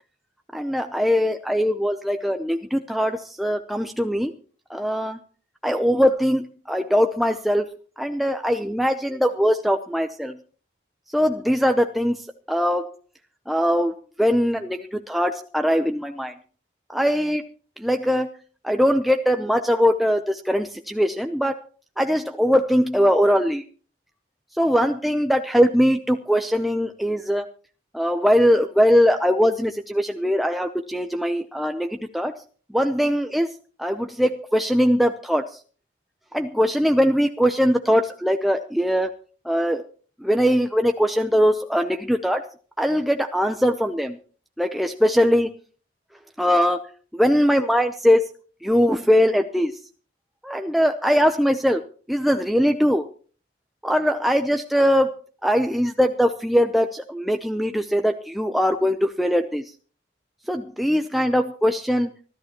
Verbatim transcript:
And uh, i i was like a negative thoughts uh, comes to me. uh, I overthink, I doubt myself, and uh, I imagine the worst of myself. So these are the things, uh, uh, when negative thoughts arrive in my mind. I like uh, I don't get uh, much about uh, this current situation, but I just overthink uh, orally. So one thing that helped me to questioning is, uh, uh, while while I was in a situation where I have to change my uh, negative thoughts. One thing is, I would say, questioning the thoughts. And questioning, when we question the thoughts, like uh, yeah, uh, when i when i question those uh, negative thoughts, I'll get an answer from them. Like, especially uh, when my mind says you fail at this, and uh, I ask myself, is this really true? Or I just uh, I is that the fear that's making me to say that you are going to fail at this? So these kind of question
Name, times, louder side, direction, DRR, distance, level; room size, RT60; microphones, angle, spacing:
voice 1, 0.5-4.3 4.7-5.2 5.6-7.7 8.0-10.4 11.1-12.9 13.5-13.9 14.2-16.3 16.9-17.4 17.8-18.3 18.6-21.6 22.0-23.6 24.6-27.4 27.9-32.4 32.7-33.5 33.8-35.6 36.3-39.1 39.4-39.8 40.2-42.4 42.8-44.2 44.6-45.5 46.4-46.8 47.1-48.3 48.6-49.7 50.4-51.8 52.1-53.0 53.8-55.1 55.4-59.6 60.5-62.1, equal, ahead, 5 dB, 0.6 m, -21 dB
25.5 x 13.5 x 3.0 m, 0.41 s
head